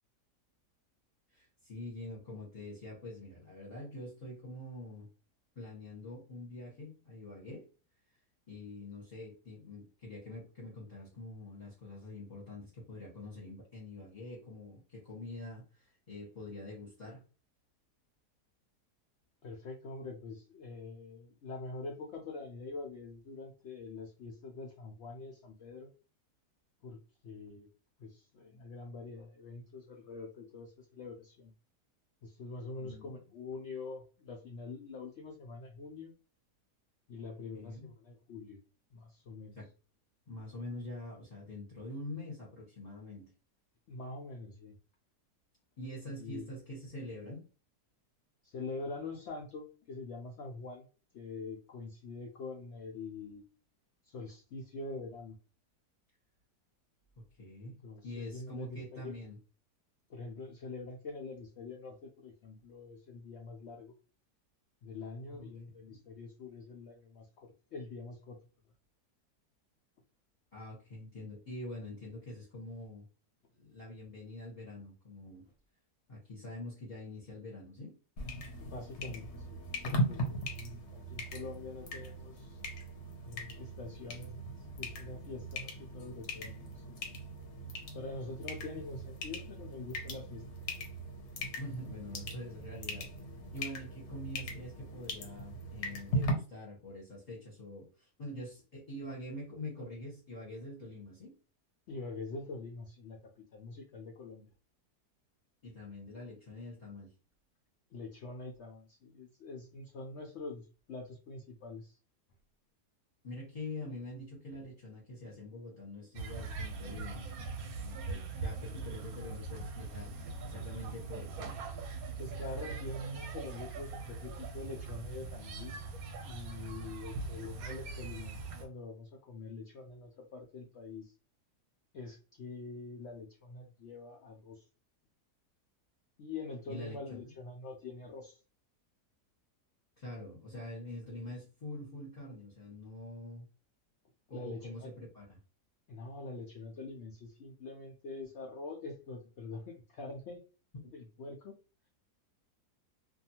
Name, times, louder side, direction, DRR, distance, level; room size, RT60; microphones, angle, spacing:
voice 1, 1.3-5.1 5.5-7.7 8.5-17.2 32.8-33.1 37.5-37.9 39.5-39.7 40.3-43.3 45.8-47.4 57.3-59.4 65.4-65.5 65.9-66.0 70.5-73.0 73.6-75.4 76.1-78.0 91.6-93.1 93.5-101.3 105.6-107.1 113.2-121.6 136.7-137.3 140.0-143.5 144.3-145.4, left 1 dB, 30° left, -4 dB, 0.9 m, -45 dB
voice 2, 19.4-25.9 26.8-27.7 28.0-31.5 32.2-36.1 37.1-38.6 38.9-39.6 43.9-44.8 46.2-46.4 48.4-50.9 51.1-53.4 54.0-55.4 57.6-59.2 60.1-63.9 64.8-68.4 78.6-82.6 83.2-87.2 87.9-90.4 101.9-104.5 107.9-112.0 122.2-125.8 126.2-131.1 131.9-134.7 136.2-138.4 144.3-144.9 145.9-150.4 150.9-151.5, left 3 dB, 85° left, 0 dB, 0.6 m, -45 dB
sound 1, 78.2-96.3, equal, 60° left, 0.8 m, -39 dB
sound 2, 116.2-128.7, right 3 dB, 70° right, 1.0 m, -41 dB
2.6 x 2.3 x 2.8 m, 0.34 s
omnidirectional pair, 1.7 m